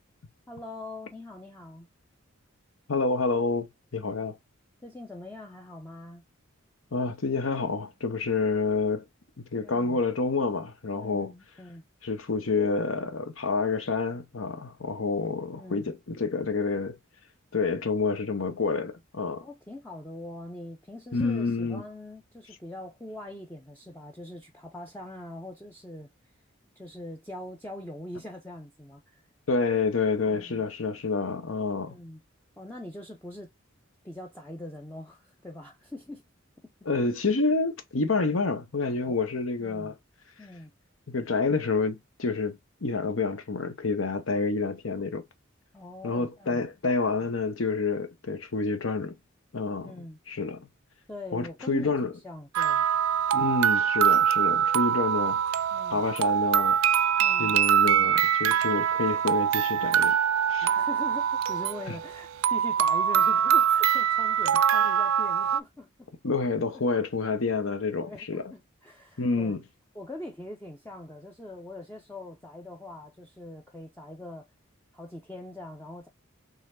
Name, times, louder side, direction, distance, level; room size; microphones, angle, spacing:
voice 1, 0.5-1.9 4.8-6.2 9.6-10.0 10.9-11.8 15.5-15.9 19.4-26.1 26.8-29.2 30.3-30.6 31.8-32.2 32.6-33.5 34.0-36.2 39.0-39.3 39.6-40.0 40.4-40.7 45.7-46.6 49.9-50.2 51.1-52.9 55.7-56.0 57.2-57.6 60.6-66.1 68.0-69.6 69.9-74.5 74.9-76.1, left 1 dB, 10° left, 0.5 m, -42 dB
voice 2, 2.9-4.4 6.9-9.0 9.4-11.3 12.0-17.0 17.5-19.4 21.1-21.8 29.5-32.0 36.9-39.9 41.1-42.5 42.8-45.2 46.0-49.2 49.5-49.9 50.3-50.7 51.3-52.1 53.3-55.4 55.9-56.8 57.4-60.1 60.5-60.7 61.9-62.0 66.2-68.5 69.2-69.6, left 4 dB, 70° left, 0.9 m, -28 dB
sound 1, 52.5-65.6, right 8 dB, 80° right, 0.3 m, -24 dB
4.0 x 3.1 x 2.6 m
head